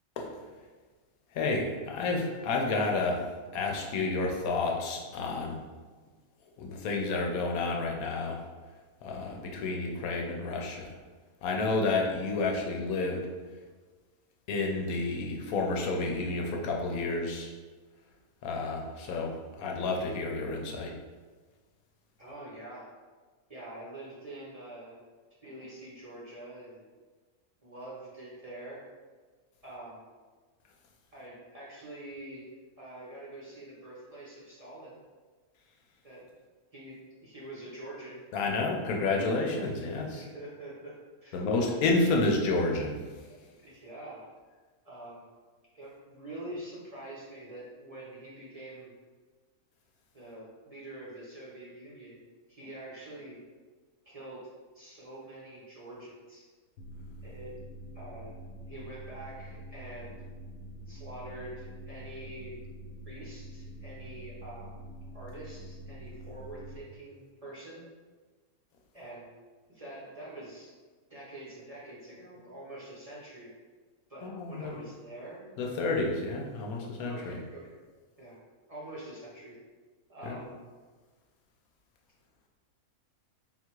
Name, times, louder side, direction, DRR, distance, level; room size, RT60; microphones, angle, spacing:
voice 1, 1.3-3.2 3.5-5.6 6.6-8.4 9.0-10.9 11.4-13.2 14.5-17.5 18.4-20.9 38.3-40.2 41.3-43.0 74.2-74.7 75.6-77.4 80.2-80.4, left 3 dB, 85° left, 1 dB, 1.1 m, -30 dB
voice 2, 22.2-22.9 23.5-25.0 25.4-26.9 27.6-28.9 29.6-30.0 31.1-32.5 32.8-35.0 36.0-36.3 36.7-38.2 39.6-41.0 41.2-41.7 43.5-44.3 44.8-45.2 45.7-48.9 50.1-53.4 54.0-54.4 54.7-56.5 57.2-57.5 57.9-58.4 58.7-60.2 60.9-62.6 63.0-64.9 65.1-67.9 68.9-69.3 69.7-70.7 71.1-73.5 74.1-75.5 77.0-77.8 78.2-78.4 78.7-79.6 80.1-80.6, right 1 dB, 30° right, -7 dB, 0.9 m, -45 dB
sound 1, 56.8-66.8, equal, 70° left, 0.9 m, -45 dB
3.9 x 2.4 x 4.5 m, 1.4 s
omnidirectional pair, 1.5 m